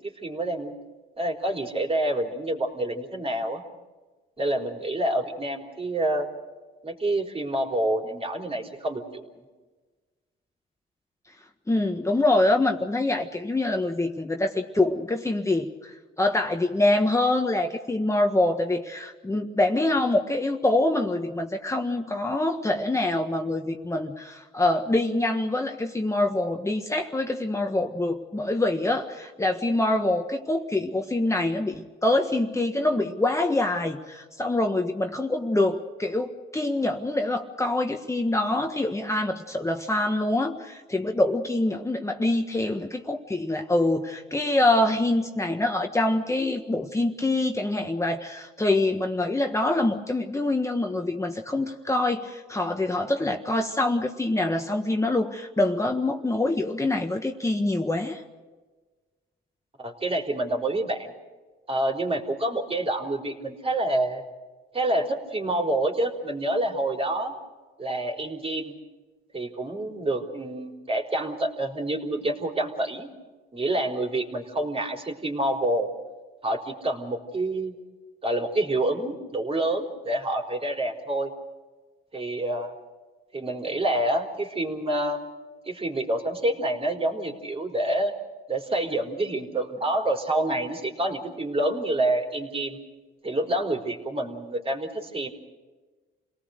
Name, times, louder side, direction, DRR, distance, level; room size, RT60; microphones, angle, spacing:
voice 1, 0.2-0.7 1.2-3.6 4.4-6.3 6.8-9.0 9.4-9.5 59.8-61.1 61.7-64.2 64.7-67.3 67.8-68.7 69.3-73.1 73.5-75.9 76.4-77.7 78.2-81.3 82.1-82.7 83.3-85.2 85.7-88.1 88.5-92.8 93.2-95.3, right 1 dB, 30° right, 2 dB, 4.0 m, -27 dB
voice 2, 11.7-58.2, left 2 dB, 15° left, 3 dB, 1.6 m, -25 dB
28.0 x 18.5 x 6.6 m, 1.3 s
cardioid pair, 90°, 20 cm